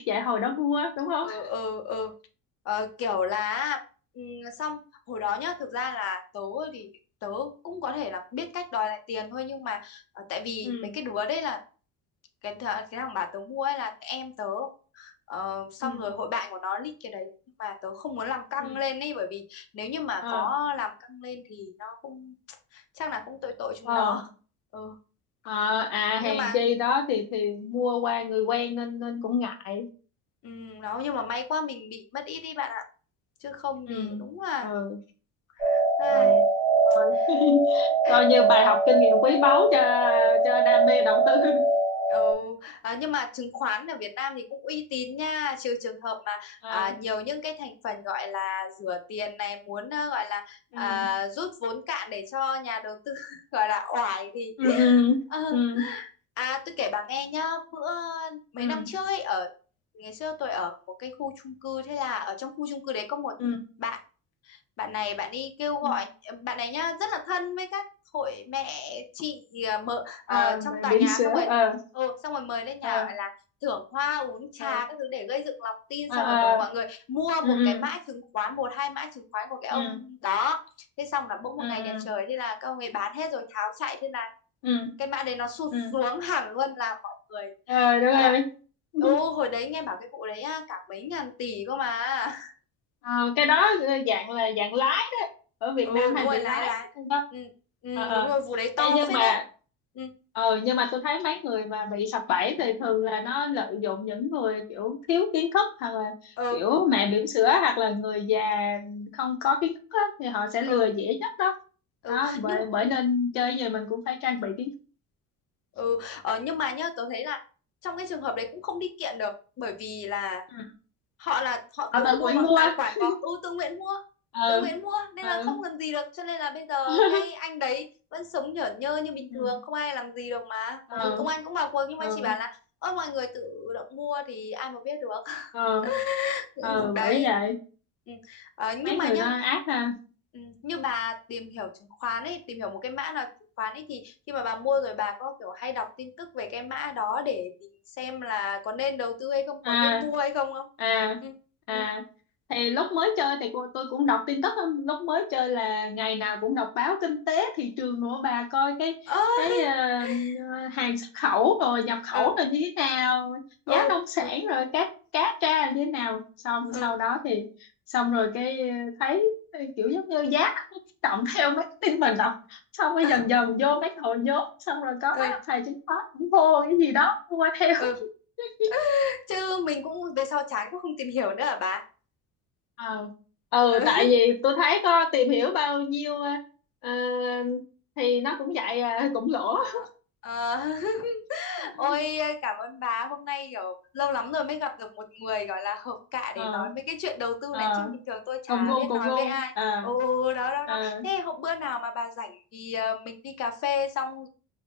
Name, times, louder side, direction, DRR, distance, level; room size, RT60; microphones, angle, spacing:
voice 1, 0.0-1.5 10.6-10.9 15.8-16.1 18.6-18.8 20.2-20.5 23.9-24.2 25.5-29.9 33.9-34.2 34.6-35.0 36.1-36.4 36.9-41.6 46.6-46.9 50.7-51.1 54.6-55.2 55.5-55.8 58.6-58.9 63.4-63.6 65.8-65.9 70.3-71.8 72.8-73.1 74.6-74.8 76.1-76.6 77.4-77.8 79.7-80.0 81.6-82.1 84.6-84.9 85.7-85.9 87.7-88.4 88.9-89.2 93.0-95.3 95.6-97.2 98.0-98.3 98.8-99.4 100.3-111.5 112.1-114.7 120.5-120.6 121.9-123.2 124.3-124.7 125.2-125.6 126.9-127.3 129.3-129.5 130.9-131.3 132.0-132.3 135.5-135.9 136.6-137.5 138.8-139.9 149.7-150.0 150.8-151.2 151.7-152.0 152.5-159.0 159.4-163.4 163.7-164.9 165.1-167.4 167.9-177.9 178.4-178.7 182.8-183.1 183.5-186.4 186.8-187.6 188.0-189.8 191.8-192.0 196.4-196.7 197.5-197.9 198.5-199.9 200.7-201.0, left 8 dB, 85° left, 8 dB, 0.6 m, -26 dB
voice 2, 1.2-2.1 2.7-3.8 4.1-4.8 5.1-6.9 7.2-11.6 12.4-17.3 17.6-22.3 22.7-24.2 24.7-25.0 26.2-26.7 30.4-32.8 33.4-34.7 35.6-36.4 37.1-37.4 38.0-38.2 42.1-55.0 55.3-56.1 56.4-59.5 59.9-63.4 63.8-64.0 64.5-67.9 68.1-71.5 72.0-73.3 73.6-80.6 81.0-84.3 85.0-88.3 89.0-92.5 93.6-93.8 95.8-96.9 97.3-97.5 97.8-99.4 100.0-100.1 106.4-106.6 110.6-110.8 112.0-112.9 115.8-117.4 117.8-120.4 121.2-124.0 124.5-127.9 128.1-132.6 132.8-135.5 135.8-137.3 138.1-139.3 140.3-141.7 142.0-143.3 143.6-147.7 148.0-150.7 151.2-151.3 151.7-151.9 159.1-159.7 160.0-160.3 162.1-162.3 163.7-163.9 164.2-164.3 166.7-166.9 173.0-173.3 175.1-175.3 177.8-178.0 178.7-181.8 183.7-184.1 189.6-189.9 190.2-199.5 199.8-204.3, left 7 dB, 45° left, 6 dB, 0.6 m, -31 dB
sound 1, 35.6-42.3, right 3 dB, 20° right, 0.8 m, -21 dB
5.0 x 2.0 x 2.4 m, 0.36 s
cardioid pair, 135°, 34 cm